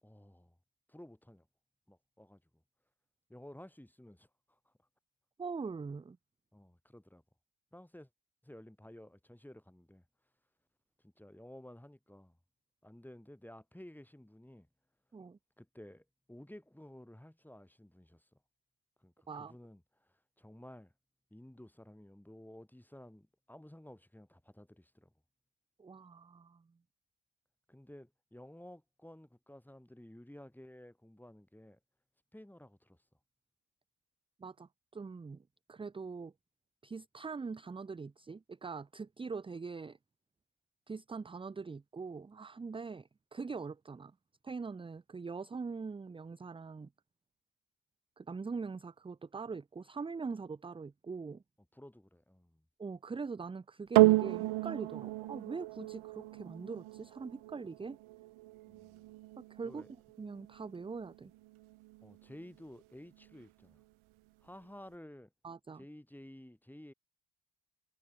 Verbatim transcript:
어 불어 못하냐고 막 와 가지고 영어를 할 수 있으면서 헐. 어 그러더라고. 프랑스에서 열린 바이어 전시회를 갔는데 진짜 영어만 하니까 안 되는데 내 앞에 계신 분이 어. 그때 오 개국어를 할 줄 아시는 분이셨어. 그러니까 와우. 그분은 정말 인도 사람이면 뭐 어디 사람 아무 상관없이 그냥 다 받아들이시더라고. 와. 근데 영어권 국가 사람들이 유리하게 공부하는 게 스페인어라고 들었어. 맞아. 좀, 그래도 비슷한 단어들이 있지. 그러니까 듣기로 되게 비슷한 단어들이 있고, 아, 근데 그게 어렵잖아. 스페인어는 그 여성 명사랑 그 남성 명사 그것도 따로 있고, 사물 명사도 따로 있고, 어, 불어도 그래. 음. 어, 그래서 나는 그게 되게 헷갈리더라고. 아, 왜 굳이 그렇게 만들었지? 사람 헷갈리게? 아, 결국에 왜? 그냥 다 외워야 돼. 어, J도 H로 읽잖아. 하하를 맞아. 제이 제이, 제이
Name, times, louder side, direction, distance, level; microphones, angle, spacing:
voice 1, 0.0-0.6 0.9-1.5 1.9-2.4 3.3-4.7 6.5-7.2 7.7-8.1 8.4-10.0 11.0-12.4 12.8-14.7 15.6-18.3 19.0-20.9 21.3-25.1 27.7-31.8 32.3-33.0 51.7-52.6 58.7-59.1 59.6-59.9 62.0-63.8 64.4-65.3 65.8-66.9, left 1 dB, 5° left, 4.4 m, -54 dB
voice 2, 5.4-6.2 15.1-15.4 19.3-19.6 25.8-26.6 34.4-35.4 35.7-36.3 36.8-40.0 40.9-44.1 44.4-46.9 48.2-51.4 52.8-58.0 59.5-59.8 60.2-61.3 65.4-65.8, right 4 dB, 15° right, 0.3 m, -42 dB
sound 1, 54.0-62.5 63.2-63.3, right 19 dB, 75° right, 0.8 m, -32 dB
cardioid pair, 110°, 49 cm